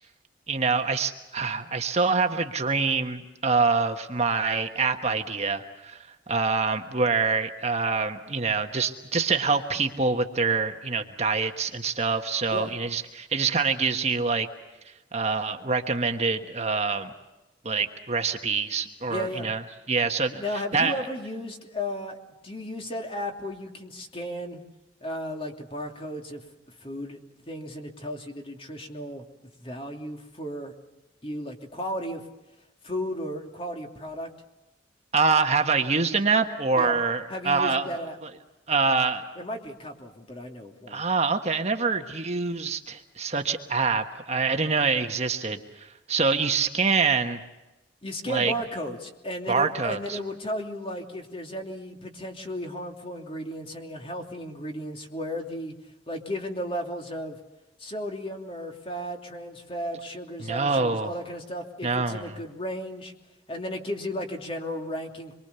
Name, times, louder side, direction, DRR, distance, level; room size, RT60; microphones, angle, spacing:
voice 1, 0.5-6.0 6.3-14.5 15.1-17.1 17.6-19.6 19.9-20.4 20.7-21.0 35.1-37.9 38.7-39.2 40.9-47.4 48.3-48.5 49.5-50.2 60.4-61.1 61.8-62.2, right 4 dB, 35° right, 6 dB, 1.3 m, -25 dB
voice 2, 19.1-19.5 20.4-22.2 22.4-24.6 25.0-26.4 26.8-27.2 27.5-29.3 29.6-30.7 31.2-32.2 32.8-34.3 36.7-37.0 37.3-38.2 39.4-41.0 48.0-55.7 56.1-57.4 57.8-63.1 63.5-65.3, equal, 30° left, 3 dB, 3.0 m, -34 dB
26.0 x 23.5 x 6.9 m, 1.0 s
head